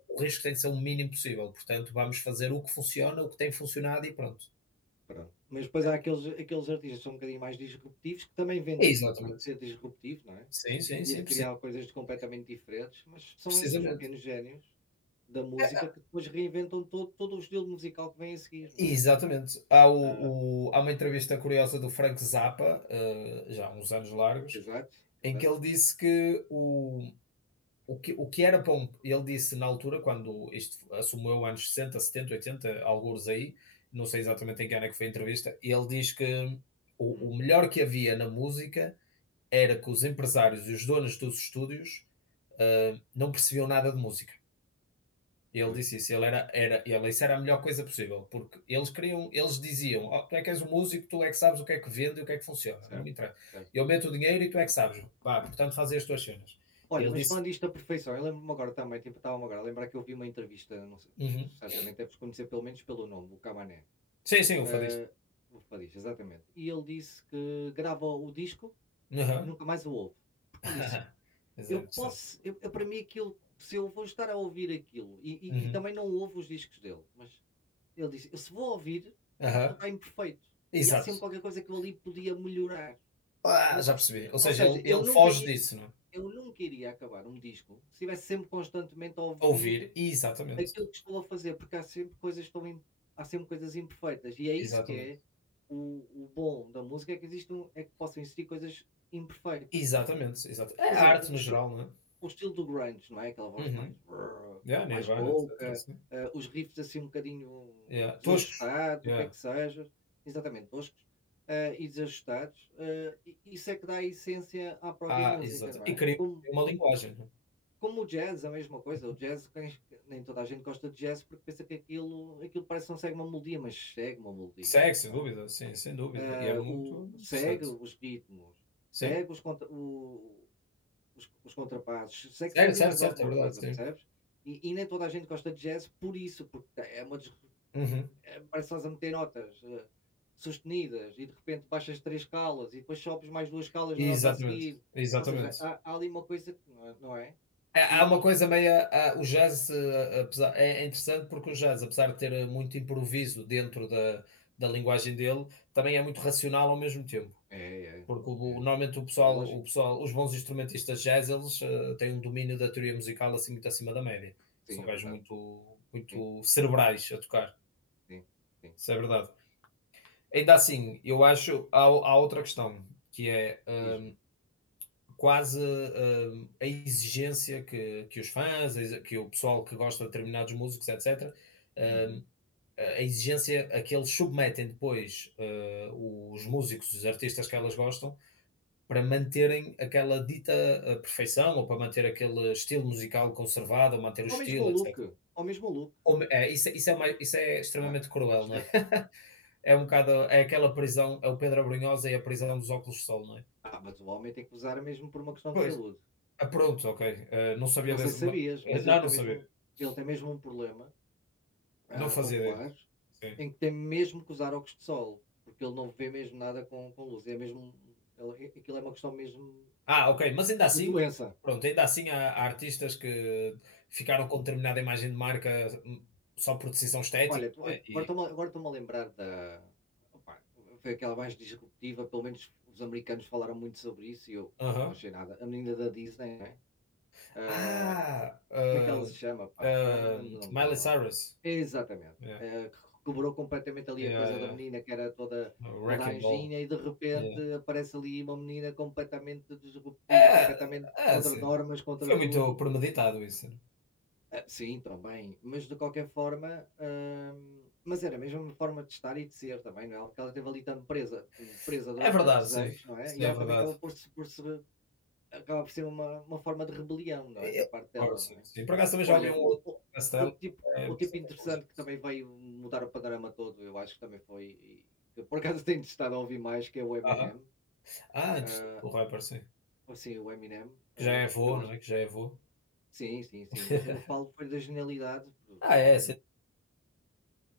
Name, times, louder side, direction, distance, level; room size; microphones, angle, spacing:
voice 1, 0.0-4.3 8.8-9.4 10.5-11.4 13.5-14.0 15.6-15.8 18.8-24.6 25.2-27.1 27.9-36.6 37.0-38.9 39.5-42.0 42.6-44.4 45.5-56.4 57.0-57.3 61.2-61.9 64.3-64.9 69.1-69.5 70.6-71.0 71.6-71.8 75.5-75.7 79.4-79.8 80.7-81.2 83.4-85.7 89.4-90.6 94.6-95.0 99.7-101.9 103.6-103.9 104.7-105.3 107.9-108.6 109.1-109.2 115.1-116.1 116.5-117.1 124.6-127.1 127.5-127.6 128.9-129.1 132.6-133.8 137.7-138.1 144.0-144.6 145.0-145.6 147.7-154.2 154.6-157.3 158.1-164.3 164.8-167.5 168.8-169.3 170.3-172.8 173.1-174.1 175.2-181.3 181.8-182.2 182.8-188.1 188.9-194.7 196.1-203.4 205.5-205.8 206.4-208.3 208.7-209.4 211.9-212.5 213.2-213.4 219.9-220.9 221.5-226.0 226.4-227.3 227.6-228.1 234.6-235.0 237.2-239.1 239.6-241.3 242.3-242.4 244.0-244.5 245.6-246.4 247.2-247.4 250.1-250.7 250.9-251.5 252.1-253.5 261.6-261.7 262.0-262.7 263.2-263.7 267.4-267.6 268.0-269.5 269.9-270.3 270.6-270.9 277.0-277.3 277.9-279.4 281.0-282.4 283.5-284.0 285.6-286.1, left 4 dB, 70° left, 0.5 m, -28 dB
voice 2, 5.1-7.8 8.0-9.0 9.4-10.5 11.0-14.6 15.3-15.7 16.1-19.0 20.0-20.3 24.5-25.4 37.1-37.3 45.6-45.8 52.9-53.0 53.5-53.6 56.9-61.0 61.5-63.8 64.6-65.1 65.5-68.7 69.4-70.1 70.7-71.0 71.7-73.3 73.6-77.4 78.0-79.1 79.8-80.3 80.8-82.9 83.7-83.8 84.4-85.5 86.1-89.9 90.6-92.8 93.2-95.2 95.7-98.8 99.1-100.1 100.9-101.4 102.2-104.6 104.9-105.8 106.1-109.9 110.3-110.9 111.5-113.1 113.4-116.4 117.8-119.8 120.1-121.2 121.7-124.7 125.1-125.2 126.1-128.5 128.9-130.4 131.2-133.5 133.8-134.0 134.4-136.5 136.8-137.3 138.2-139.8 140.4-144.7 145.2-147.3 147.9-148.2 157.5-158.1 158.4-158.6 159.2-159.6 164.7-165.1 166.1-166.2 168.1-168.2 168.6-168.7 173.8-174.1 181.9-182.2 194.3-195.9 197.8-198.0 198.5-198.6 203.6-205.9 207.8-209.4 209.8-210.9 211.9-212.7 213.4-215.2 215.6-217.9 218.2-219.7 220.7-221.3 227.3-229.7 230.3-231.6 231.8-234.5 234.8-236.6 237.3-238.0 238.7-240.9 241.4-245.5 245.9-250.3 250.6-250.8 251.1-252.4 254.3-264.6 265.3-268.4 269.1-269.3 270.2-270.5 271.0-274.8 275.2-277.4 278.4-278.8 279.9-281.2 281.5-281.7 282.9-286.1, left 2 dB, 35° left, 1.5 m, -38 dB
2.8 x 2.6 x 2.2 m
head